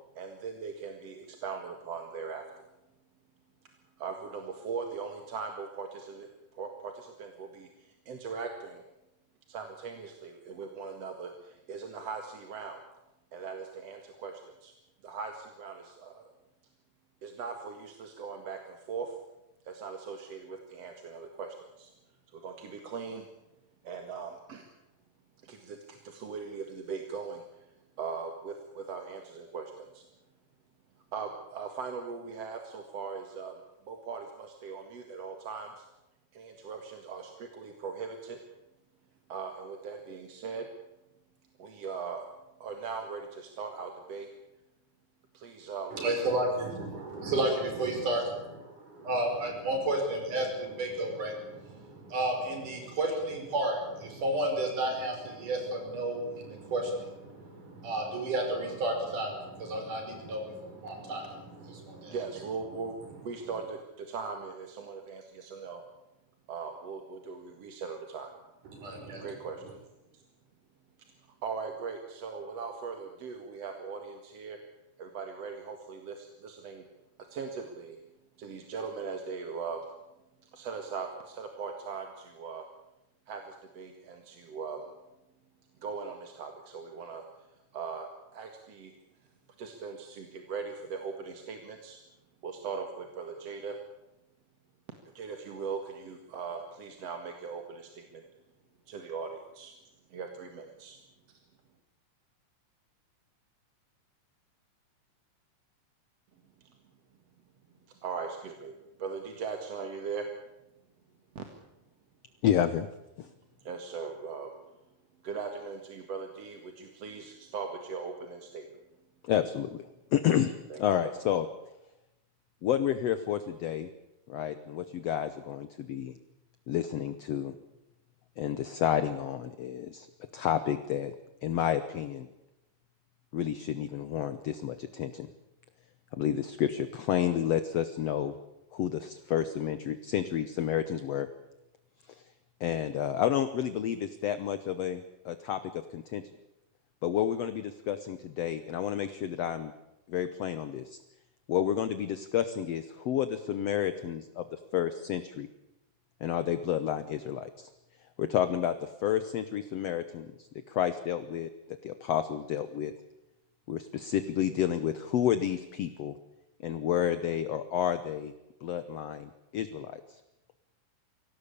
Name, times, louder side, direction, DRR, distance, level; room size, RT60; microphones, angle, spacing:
voice 1, 0.2-2.7 4.0-6.3 6.5-8.8 9.5-12.8 13.3-14.7 15.0-16.3 17.2-19.2 19.6-21.9 22.3-23.3 23.8-24.7 25.4-27.7 28.0-30.0 31.1-33.6 33.9-35.9 36.3-38.4 39.3-40.7 41.6-42.2 42.6-44.3 45.3-46.1 62.1-65.8 66.5-68.3 69.2-69.8 70.1-70.2 71.4-74.6 75.0-76.8 77.3-78.0 78.4-79.8 80.4-82.6 83.3-84.9 85.8-87.2 87.7-88.9 89.6-92.0 92.4-93.8 95.1-98.3 98.9-99.7 100.1-101.0 108.0-110.3 111.3-111.4 113.6-114.5 115.2-118.7 120.7-121.1, right 5 dB, 50° right, 5 dB, 2.8 m, -40 dB
voice 2, 45.9-62.2 68.6-69.3, right 1 dB, 70° right, 3 dB, 6.7 m, -32 dB
voice 3, 112.4-112.9 113.2-113.3 119.2-119.8 120.1-121.5 122.6-123.9 124.3-126.1 126.7-127.5 128.4-130.1 130.3-131.1 131.4-132.3 133.3-135.3 136.1-138.3 138.7-141.3 142.1-142.2 142.6-146.2 147.0-149.7 150.1-151.0 151.5-155.5 156.2-157.7 158.2-161.5 161.8-162.9 163.7-166.2 166.6-168.3 168.6-170.0, left 10 dB, 65° left, 11 dB, 1.7 m, -30 dB
24.5 x 17.5 x 8.6 m, 0.93 s
omnidirectional pair, 3.8 m